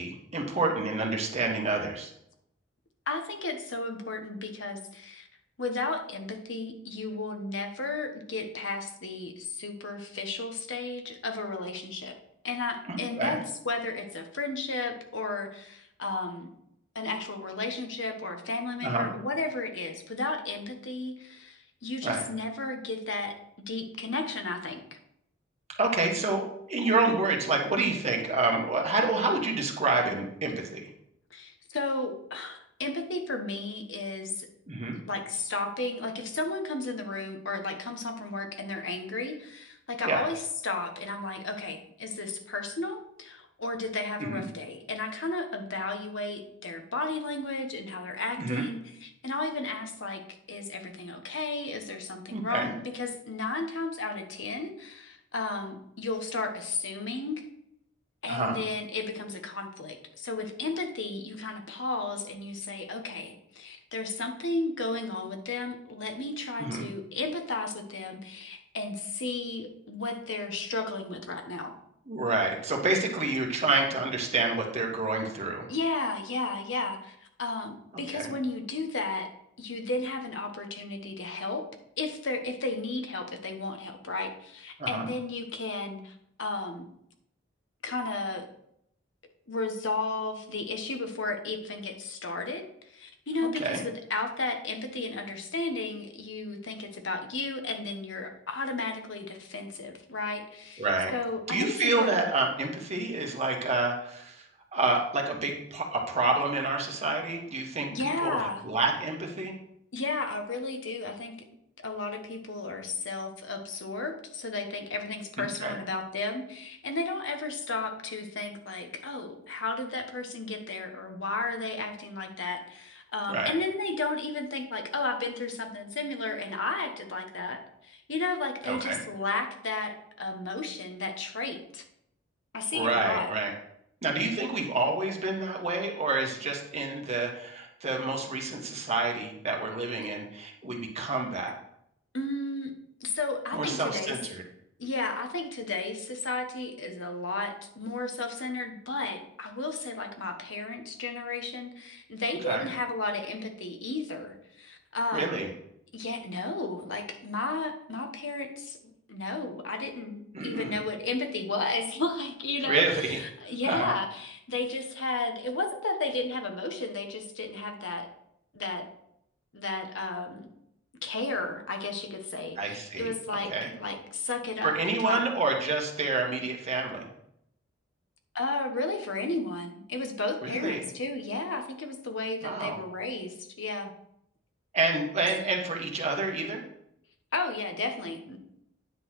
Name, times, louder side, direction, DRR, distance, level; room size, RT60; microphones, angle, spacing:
voice 1, 0.0-2.1 12.9-13.4 18.8-19.1 22.0-22.2 25.8-30.9 34.7-35.0 40.0-40.3 44.2-44.4 48.4-48.7 52.3-52.7 58.3-58.6 66.6-66.9 72.1-75.7 78.1-78.3 84.8-85.1 93.6-93.8 100.8-101.1 101.5-104.5 104.7-109.5 115.4-115.7 123.3-123.5 128.6-129.0 132.7-133.5 134.0-141.6 143.5-144.4 152.5-152.7 155.1-155.5 160.3-160.8 162.6-163.2 163.6-163.9 172.6-173.7 174.6-177.1 180.4-180.9 182.4-182.8 184.7-186.6, right 3 dB, 35° right, 1 dB, 1.6 m, -28 dB
voice 2, 3.1-5.3 5.6-12.1 12.4-13.4 13.6-16.5 16.9-23.4 23.7-25.0 31.3-34.5 34.9-50.2 50.5-57.4 58.2-71.7 75.7-79.3 79.6-81.7 82.0-86.9 87.8-88.5 89.5-92.6 92.9-100.8 101.1-102.3 107.9-108.6 109.9-111.4 111.8-131.8 132.5-133.3 142.1-142.7 143.0-144.1 144.8-155.4 155.9-158.8 159.1-168.1 168.5-168.9 169.5-170.5 171.0-174.8 175.0-175.2 178.3-183.9 187.3-188.4, left 3 dB, 75° left, 5 dB, 1.3 m, -33 dB
9.8 x 4.0 x 6.5 m, 0.72 s
head